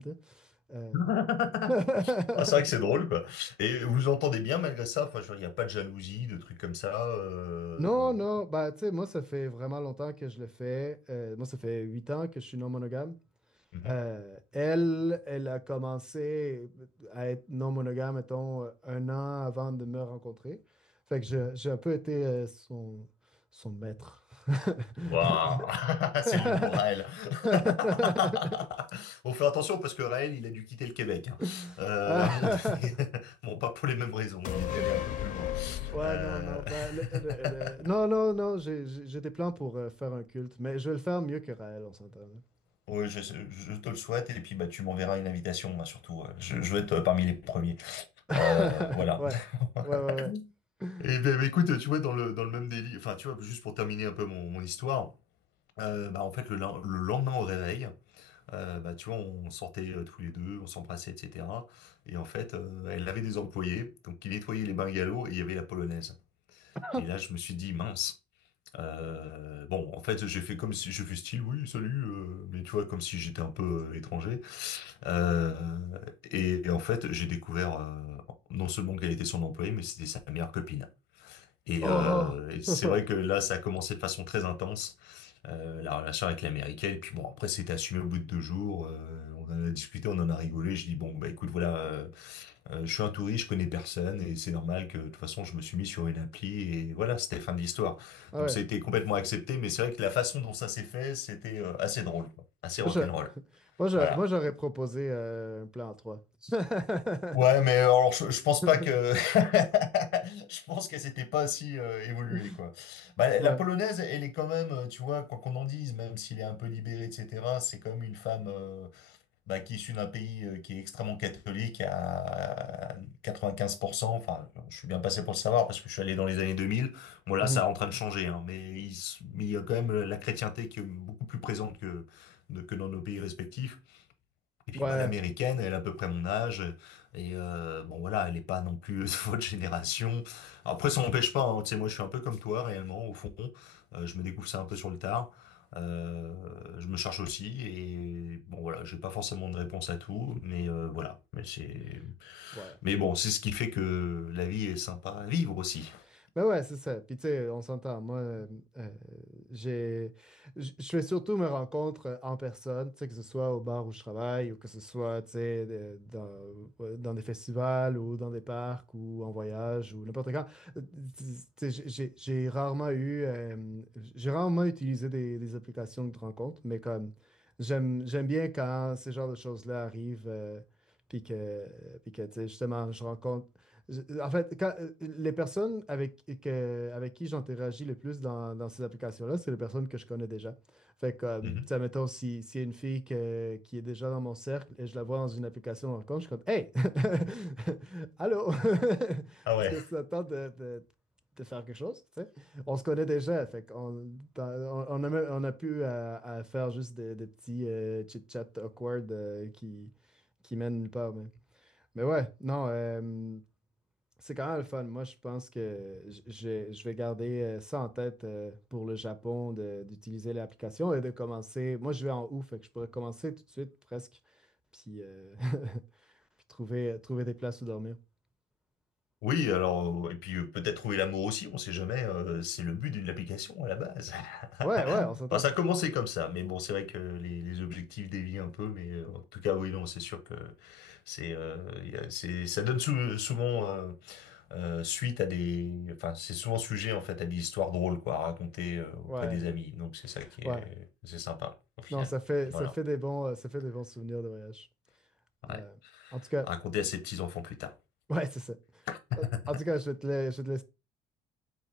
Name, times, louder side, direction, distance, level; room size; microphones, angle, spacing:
voice 1, 0.0-1.0 1.7-2.4 7.8-13.2 13.8-20.6 21.1-23.1 23.5-25.7 26.3-26.8 27.4-28.3 31.4-31.8 32.1-33.0 34.8-35.2 35.9-42.4 48.3-49.3 49.8-50.3 50.8-51.1 66.8-67.1 81.8-82.3 82.7-82.9 98.3-98.6 102.8-103.1 103.8-107.4 108.6-108.9 112.2-112.6 113.4-113.6 127.4-127.6 134.7-135.1 152.5-152.8 156.4-159.0 159.3-177.1 177.6-180.6 181.1-183.4 183.9-190.5 191.0-200.8 201.4-209.9 210.4-211.3 211.9-213.4 214.2-224.1 224.7-225.8 226.6-228.0 234.6-235.4 249.1-249.4 250.1-250.2 250.4-250.7 251.9-254.7 255.5-255.8 256.1-256.5 258.1-258.6 259.2-260.6, equal, 5° right, 0.4 m, -34 dB
voice 2, 0.9-1.7 2.4-8.1 13.7-13.9 25.1-37.7 42.9-48.0 48.3-50.5 51.0-55.1 55.8-66.1 66.5-68.1 68.7-78.2 78.5-80.9 81.2-102.3 102.6-103.3 104.0-104.2 107.3-119.2 119.5-134.0 134.7-156.0 191.4-191.7 199.5-199.8 229.2-250.6 251.0-252.1 252.5-252.7 255.5-257.7 258.9-259.2, left 9 dB, 85° left, 0.7 m, -32 dB
sound 1, 34.4-38.0 38.3-38.4, left 11 dB, 50° left, 0.5 m, -35 dB
3.9 x 2.5 x 4.3 m
cardioid pair, 110°, 17 cm